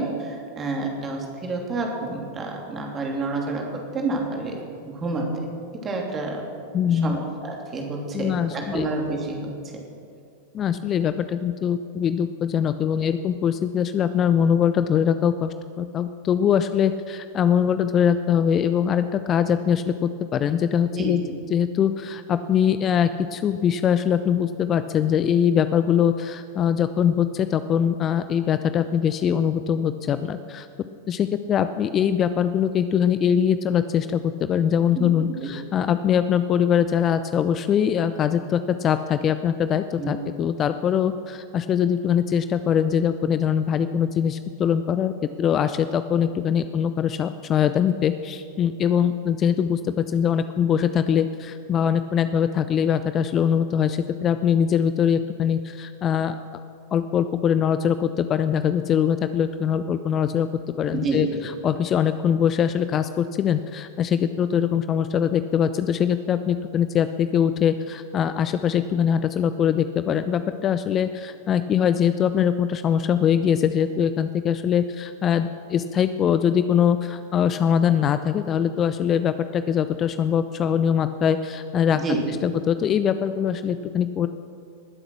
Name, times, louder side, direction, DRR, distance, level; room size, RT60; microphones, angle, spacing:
voice 1, 0.0-4.6 4.8-5.5 5.8-6.4 6.8-9.8 20.9-21.2 34.9-35.5 40.0-40.2 60.9-61.2 81.9-82.2, right 3 dB, 25° right, 0 dB, 2.7 m, -29 dB
voice 2, 6.7-7.2 8.1-8.9 10.5-15.5 15.8-21.2 21.5-30.7 31.1-56.3 56.9-60.5 60.8-82.0 82.4-84.3, left 8 dB, 30° left, 11 dB, 0.5 m, -22 dB
20.0 x 7.8 x 6.1 m, 2.4 s
figure-of-eight pair, 90°, 0 cm